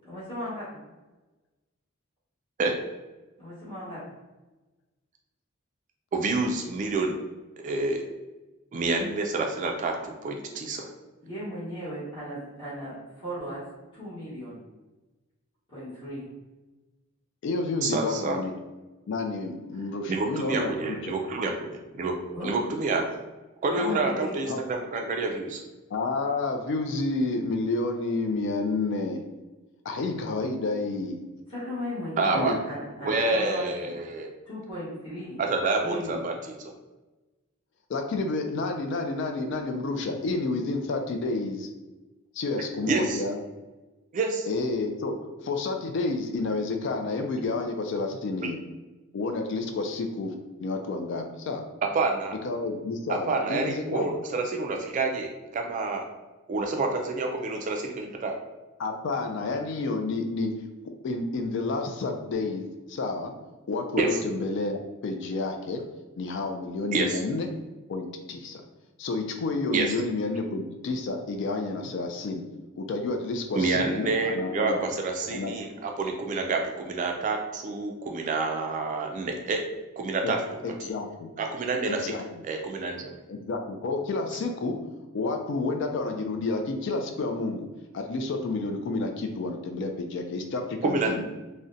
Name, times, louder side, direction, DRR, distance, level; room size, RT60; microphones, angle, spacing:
voice 1, 0.0-0.8 3.4-4.0 11.2-13.6 13.9-14.6 15.7-16.2 22.3-22.5 23.7-24.3 31.5-33.9 34.4-35.4 35.8-36.2, equal, 25° left, -12 dB, 1.1 m, -36 dB
voice 2, 6.1-7.2 7.6-8.0 8.7-10.9 17.8-18.4 20.1-23.1 23.6-25.6 32.2-32.5 33.0-34.3 35.4-36.7 42.9-43.2 44.1-44.5 51.8-52.4 53.1-56.1 56.5-58.4 64.0-64.2 66.9-67.2 69.7-70.0 73.6-79.7 80.0-80.4 80.8-80.9 81.4-82.1 82.4-83.1 90.8-91.2, right 3 dB, 40° right, 3 dB, 0.3 m, -28 dB
voice 3, 17.4-18.5 19.1-21.1 24.5-24.6 25.9-29.2 29.9-31.2 32.3-32.6 37.9-41.7 42.3-43.4 44.5-48.6 49.1-50.3 50.6-51.6 52.4-54.2 58.8-60.6 61.0-63.3 63.7-65.8 66.2-67.5 67.9-68.6 69.0-72.4 72.8-74.8 75.3-75.5 80.2-80.3 80.6-81.3 81.9-82.2 83.3-84.8 85.1-87.7 87.9-91.2, left 3 dB, 60° left, 5 dB, 0.3 m, -30 dB
3.7 x 2.1 x 2.6 m, 1.2 s
head